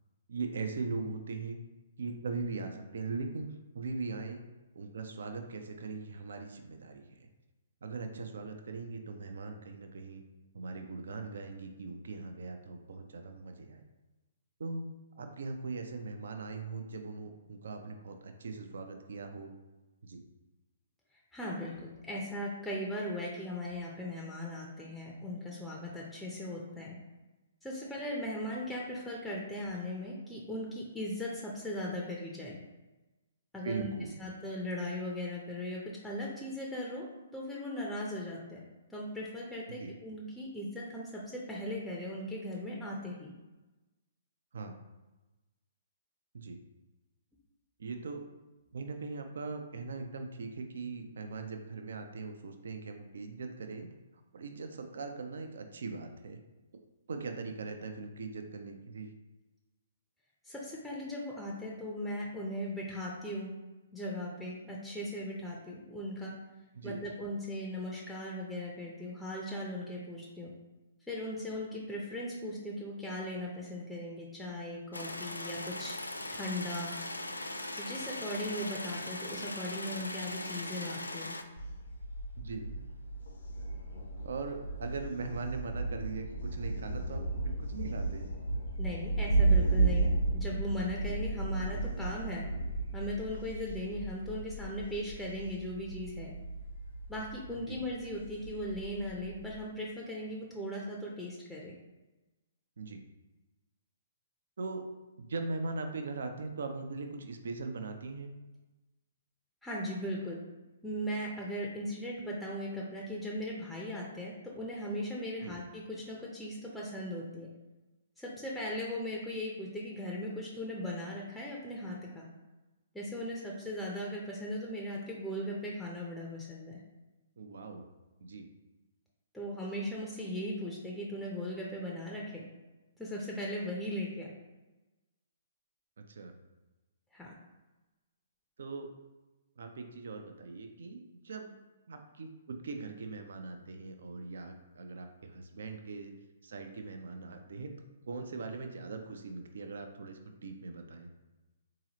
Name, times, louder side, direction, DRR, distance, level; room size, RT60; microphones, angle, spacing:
voice 1, 0.3-1.6 2.0-4.4 4.8-7.3 7.8-10.2 10.5-13.8 14.6-14.9 15.2-19.5 20.0-20.2 33.6-34.2 39.7-39.9 44.5-44.8 46.3-46.6 47.8-48.2 48.7-53.9 54.3-56.4 57.1-59.1 66.7-67.0 82.4-82.9 84.2-88.3 97.5-97.8 102.8-103.0 104.6-104.8 105.2-108.3 115.4-115.6 127.4-127.8 128.2-128.5 136.0-136.4 138.6-138.9 139.6-141.5 141.9-146.1 146.4-147.7 148.1-151.1, right 4 dB, 60° right, 5 dB, 0.5 m, -40 dB
voice 2, 21.3-27.0 27.6-32.6 33.5-33.9 34.2-37.1 37.3-38.6 38.9-43.3 60.5-63.5 63.9-66.3 66.8-70.5 71.1-76.0 76.3-76.9 77.7-81.3 88.8-92.5 92.9-96.3 97.1-101.7 109.6-110.4 110.8-117.5 118.2-122.3 122.9-126.8 129.3-132.4 133.0-134.3 137.1-137.3, left 1 dB, 5° left, -4 dB, 0.6 m, -38 dB
sound 1, 74.9-81.4, left 2 dB, 85° left, 0.3 m, -39 dB
Thunder, 81.6-99.6, right 3 dB, 65° left, 0.9 m, -34 dB
3.9 x 2.9 x 2.9 m, 1.1 s
figure-of-eight pair, 125°, 0 cm